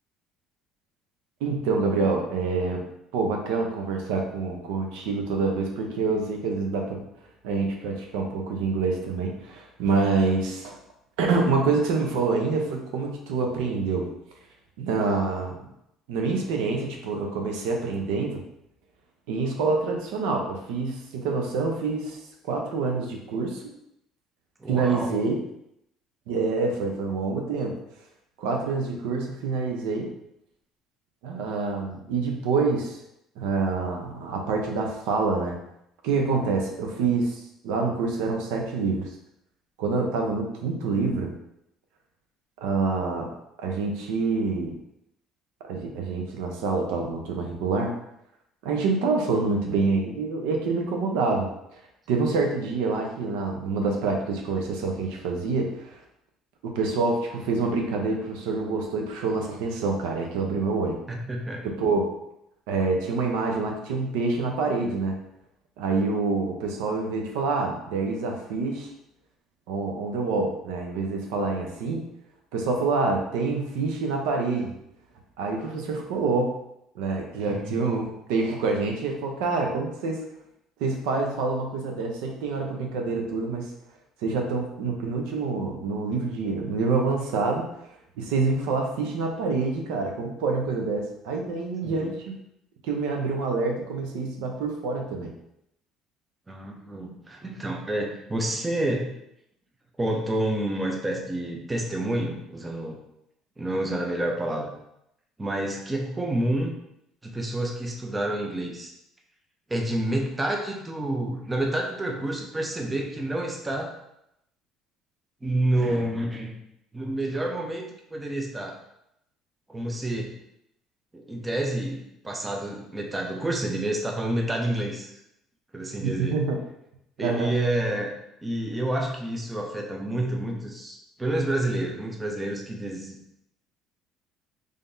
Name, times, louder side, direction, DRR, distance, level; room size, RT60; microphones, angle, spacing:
voice 1, 1.4-2.8 3.1-7.0 7.4-10.8 11.2-14.1 14.8-15.5 16.1-18.4 19.3-22.2 22.5-23.6 24.7-25.4 26.3-27.8 28.4-30.1 31.2-33.0 33.4-35.6 36.0-39.1 39.8-41.3 42.6-43.3 43.6-44.8 45.6-48.0 48.6-51.8 52.1-56.0 56.6-61.0 61.6-62.1 62.7-65.1 65.8-68.9 69.7-72.1 72.5-74.7 75.4-76.5 76.9-80.2 80.8-83.7 84.2-87.7 88.2-92.4 92.8-95.3 126.0-126.6 127.2-127.5, right 4 dB, 90° right, 2 dB, 0.7 m, -26 dB
voice 2, 24.6-25.1 61.1-61.7 77.5-77.9 91.8-92.1 96.5-99.1 100.0-103.0 103.6-104.7 105.4-106.7 107.2-108.9 109.7-113.9 115.4-116.6 116.9-118.8 119.7-120.3 121.1-125.1 125.7-126.4 127.2-128.1 128.4-133.2, right 1 dB, 15° right, 1 dB, 0.6 m, -29 dB
3.7 x 3.3 x 2.6 m, 0.79 s
cardioid pair, 125°, 0 cm